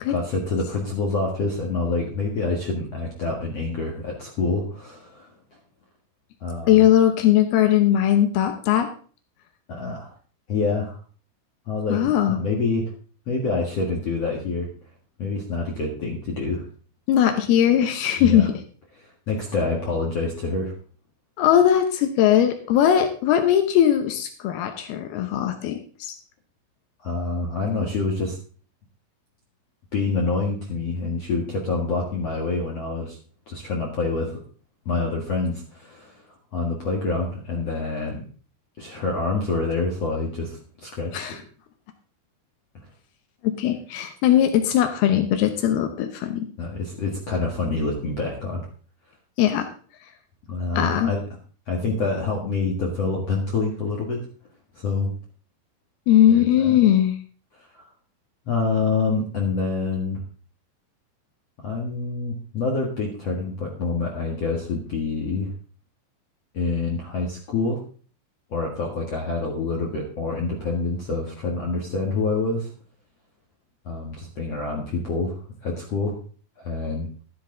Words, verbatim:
got sent to the principal's office, and I was like, maybe I shouldn't act out in anger at school. Um, Your little kindergarten mind thought that? Uh, yeah. I was like, oh. maybe maybe I shouldn't do that here. Maybe it's not a good thing to do. Not here? Yeah. Next day, I apologized to her. Oh, that's good. What what made you scratch her, of all things? Uh, I don't know. She was just being annoying to me, and she kept on blocking my way when I was just trying to play with my other friends on the playground, and then her arms were there, so I just scratched her. Okay. I mean, it's not funny, but it's a little bit funny. Uh, it's it's kind of funny looking back on. Yeah. Um, um, I I think that helped me developmentally a little bit. So. Mm-hmm. Um, and then um, another big turning point moment, I guess, would be in high school, where I felt like I had a little bit more independence of trying to understand who I was. Um, just being around people at school and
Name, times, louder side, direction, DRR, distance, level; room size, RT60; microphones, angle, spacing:
voice 1, 0.1-5.3 6.4-6.9 9.7-10.1 10.5-11.0 11.6-12.9 13.2-14.7 15.2-16.7 18.2-18.5 19.0-20.7 27.0-28.4 29.9-33.2 33.5-34.4 34.8-36.2 36.5-38.2 38.8-41.2 46.6-48.6 50.5-51.2 51.7-54.2 54.7-55.1 56.3-56.8 57.6-57.8 58.4-60.2 61.6-65.5 66.5-67.8 68.5-72.7 73.8-76.1 76.6-77.1, left 3 dB, 65° left, -1 dB, 1.6 m, -26 dB
voice 2, 6.7-8.9 11.9-12.4 17.1-18.5 21.4-26.1 41.1-41.4 43.4-46.5 49.4-49.7 50.7-51.1 56.1-57.2, left 10 dB, 90° left, 7 dB, 2.2 m, -19 dB
13.5 x 10.0 x 3.9 m, 0.41 s
omnidirectional pair, 5.9 m